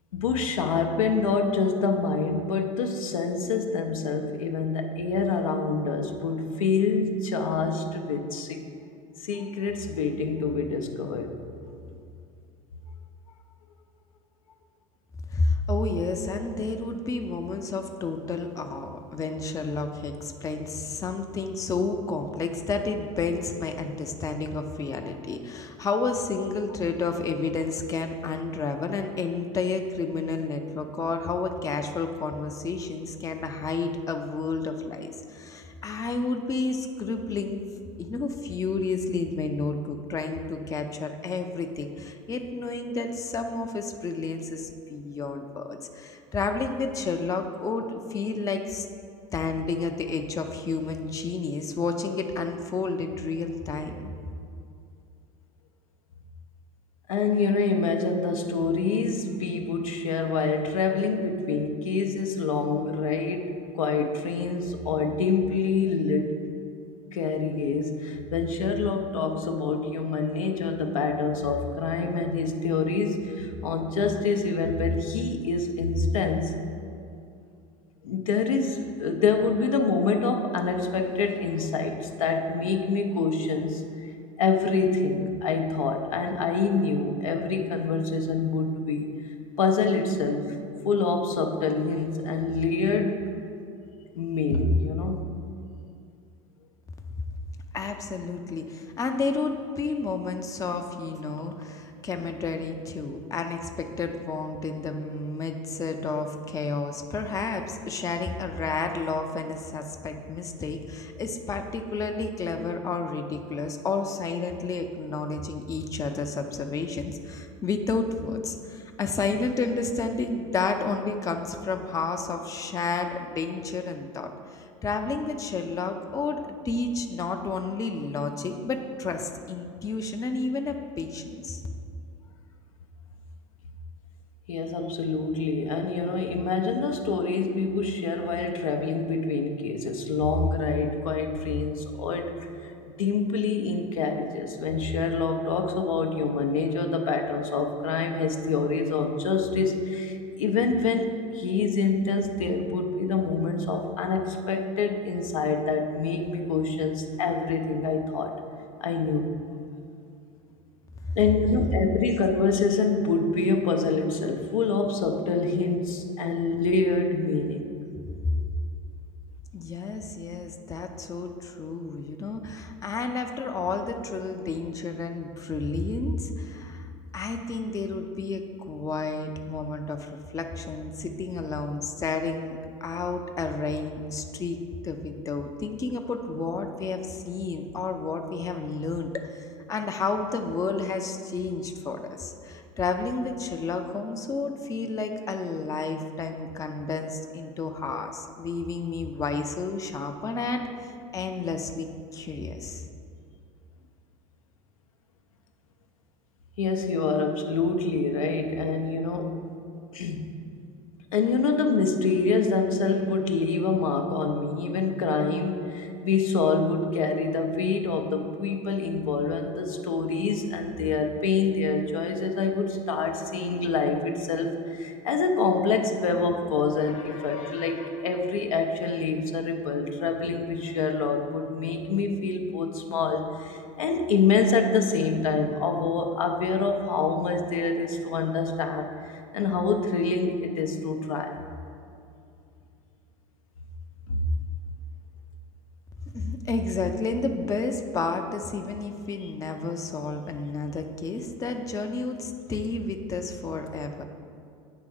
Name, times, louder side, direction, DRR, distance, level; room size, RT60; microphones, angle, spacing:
voice 1, 0.1-8.6 9.2-11.4 57.1-66.3 67.1-76.5 78.0-84.1 84.4-89.1 89.6-90.6 90.8-93.2 94.1-95.2 128.6-128.7 134.5-142.3 142.6-142.7 143.0-158.4 158.8-159.3 161.2-167.7 206.6-209.4 209.9-210.3 211.1-241.3 244.1-244.2, left 4 dB, 75° left, 5 dB, 0.6 m, -26 dB
voice 2, 15.3-37.7 38.0-48.9 49.3-54.1 97.7-131.6 161.0-161.2 161.5-161.9 169.5-184.6 184.8-202.8 246.1-254.0, left 4 dB, 20° left, 6 dB, 0.5 m, -31 dB
8.7 x 3.4 x 4.8 m, 2.5 s
figure-of-eight pair, 75°, 17 cm